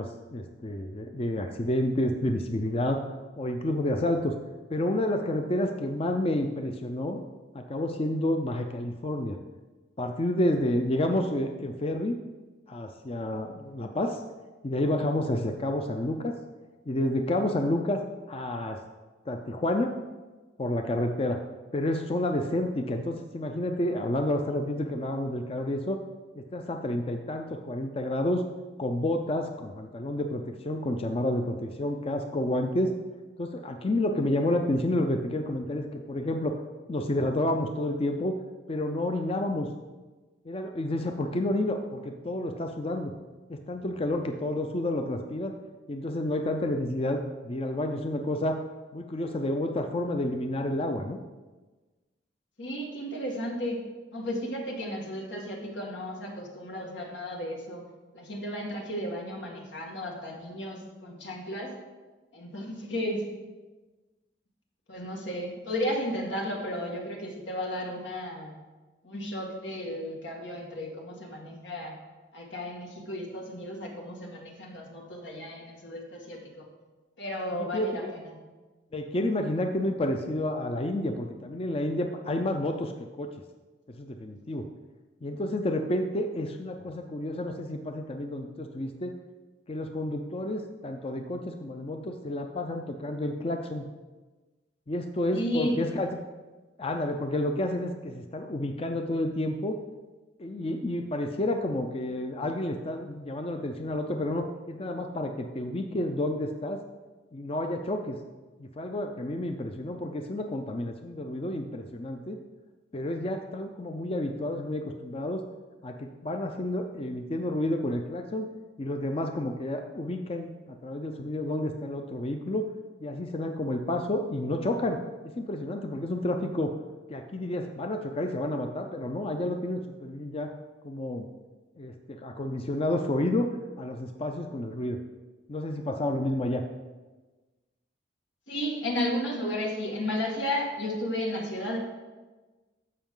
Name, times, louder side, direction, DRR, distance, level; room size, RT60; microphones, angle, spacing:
voice 1, 0.0-3.0 3.4-4.3 4.7-7.2 7.5-9.4 10.0-12.1 12.7-14.2 14.6-16.4 16.9-18.8 19.3-20.0 20.6-21.4 21.7-26.0 26.3-28.4 28.8-32.9 33.4-36.6 36.9-38.4 38.7-39.7 40.4-43.1 43.5-45.5 45.9-48.6 48.9-51.2 77.5-78.1 78.9-83.3 84.0-84.6 85.2-89.1 89.7-93.9 94.9-96.1 96.8-99.8 100.4-106.8 107.3-108.2 108.6-112.4 112.9-115.4 115.8-118.5 118.8-122.7 123.0-125.0 125.4-126.7 127.1-130.5 130.8-131.3 131.8-133.5 133.8-135.0 135.5-136.6, left 1 dB, 35° left, 5 dB, 0.5 m, -30 dB
voice 2, 52.6-53.9 54.1-57.8 58.1-61.7 62.3-63.2 64.9-68.5 69.0-71.9 72.3-76.7 77.2-78.3 95.3-95.7 138.5-141.8, equal, 90° left, -1 dB, 2.0 m, -33 dB
14.0 x 5.5 x 3.8 m, 1.2 s
head